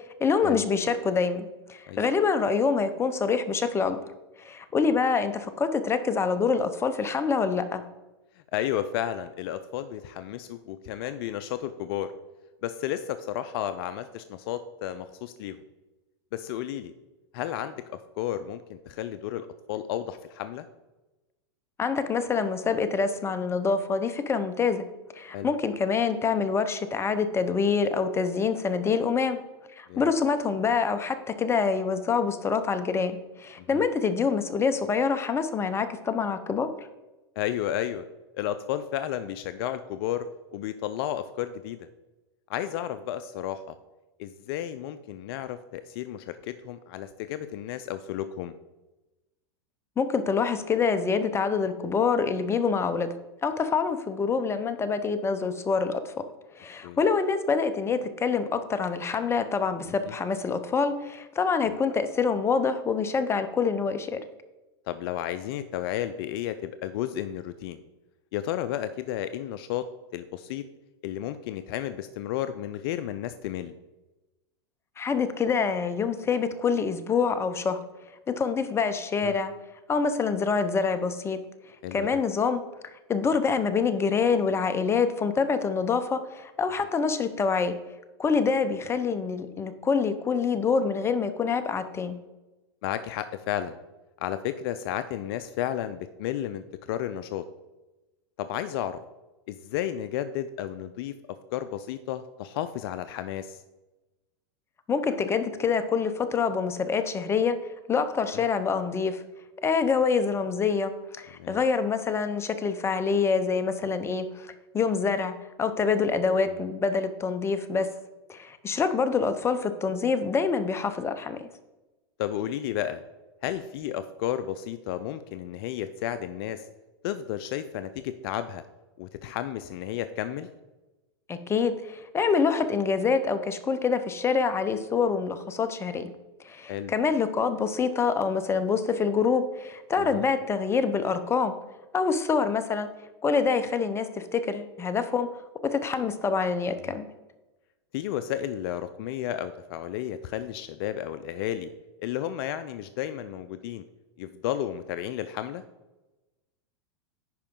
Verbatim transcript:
اللي هم مش بيشاركوا دايما. أيوه. غالبا رأيهم هيكون صريح بشكل أكبر. قولي بقى، أنت فكرت تركز على دور الأطفال في الحملة ولا لأ؟ أيوه فعلًا، الأطفال بيتحمّسوا وكمان بينشّطوا الكبار، بس لسه بصراحة ما عملتش نشاط مخصوص ليهم. بس قولي لي، هل عندِك أفكار ممكن تخلّي دور الأطفال أوضح في الحملة؟ عندك مثلا مسابقة رسم عن النظافة، دي فكرة ممتازة. حلو. ممكن كمان تعمل ورشة إعادة تدوير أو تزيين صناديق القمام ماشي. برسوماتهم بقى، أو حتى كده يوزعوا بوسترات على الجيران. لما اهم. انت تديهم مسؤولية صغيرة، حماسهم هينعكس طبعا على الكبار. أيوه، أيوه، الأطفال فعلًا بيشجّعوا الكبار وبيطلّعوا أفكار جديدة. عايز أعرف بقى الصراحة، إزاي ممكن نعرف تأثير مشاركتهم على استجابة الناس أو سلوكهم؟ ممكن تلاحظ كده زيادة عدد الكبار اللي بيجوا مع أولادهم، أو تفاعلهم في الجروب لما انت بقى تيجي تنزل صور الأطفال. أوكي. ولو الناس بدأت إن هي تتكلم أكتر عن الحملة، طبعا بسبب اهم. حماس الأطفال، طبعا هيكون تأثيرهم واضح وبيشجع الكل إن هو يشارك. طب لو عايزين التوعية البيئية تبقى جزء من الروتين، يا ترى بقى كده إيه النشاط البسيط اللي ممكن يتعمل باستمرار من غير ما الناس تمل؟ حدد كده يوم ثابت كل أسبوع أو شهر لتنظيف بقى مم. الشارع، أو مثلا زراعة زرع بسيط. حلو كمان أوي. نظام الدور بقى ما بين الجيران والعائلات في متابعة النظافة، أو حتى نشر التوعية. كل ده بيخلي إن إن الكل يكون ليه دور من غير ما يكون عبء على التاني. معاكي حق فعلا. على فكرة ساعات الناس فعلا بتمل من تكرار النشاط. طب عايز أعرف، إزاي نجدد أو نضيف أفكار بسيطة تحافظ على الحماس؟ ممكن تجدد كده كل فترة بمسابقات شهرية لأكتر مم. شارع بقى نضيف، آه جوايز رمزية. ماشي. غير مثلا شكل الفعالية، زي مثلا إيه، يوم زرع أو تبادل أدوات بدل التنظيف بس. إشراك برضو الأطفال في التنظيف دايما بيحافظ على الحماس. طب قولي لي بقى، هل في أفكار بسيطة ممكن إن هي تساعد الناس تفضل شايفة نتيجة تعبها وتتحمس إن هي تكمل؟ أكيد، اعمل لوحة إنجازات أو كشكول كده في الشارع عليه صور وملخصات شهرية. حلو. كمان لقاءات بسيطة أو مثلا بوست في الجروب تعرض بقى اهم. التغيير بالأرقام أو الصور مثلا. كل ده يخلي الناس تفتكر هدفهم وتتحمس طبعا إن هي تكمل. في وسائل رقمية أو تفاعلية تخلي الشباب أو الأهالي اللي هم يعني مش دايما موجودين يفضلوا متابعين للحملة؟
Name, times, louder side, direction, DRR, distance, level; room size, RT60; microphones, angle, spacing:
voice 1, 0.2-4.0 4.4-7.8 21.8-24.8 25.2-29.4 29.7-36.7 50.0-53.1 53.4-56.1 56.6-64.2 75.0-77.8 78.4-79.5 79.9-81.4 81.9-82.6 83.1-87.7 88.2-92.2 104.9-107.6 107.9-109.2 109.6-110.9 111.2-114.5 114.7-115.3 115.6-117.9 118.3-121.5 131.3-136.1 136.4-141.5 141.9-142.9 143.2-145.3 145.7-147.1, left 5 dB, 20° left, 10 dB, 0.7 m, -26 dB
voice 2, 8.5-12.1 12.6-15.6 16.3-16.9 17.3-20.7 25.3-25.5 29.9-30.1 33.6-33.8 37.4-38.0 38.4-41.9 42.5-43.8 44.2-48.5 56.8-57.0 59.9-60.1 64.9-67.8 68.3-70.7 71.0-73.7 79.2-79.4 81.8-82.2 92.8-93.8 94.2-97.5 98.4-99.0 99.5-101.2 101.5-103.6 108.3-108.4 111.4-111.6 122.2-123.0 123.4-126.7 127.0-128.6 129.0-130.5 136.7-136.9 140.0-140.2 146.8-147.0 147.9-151.7 152.0-153.8 154.2-155.6, left 11 dB, 60° left, 12 dB, 0.5 m, -32 dB
10.5 x 5.0 x 3.7 m, 1.1 s
hypercardioid pair, 120°, 14 cm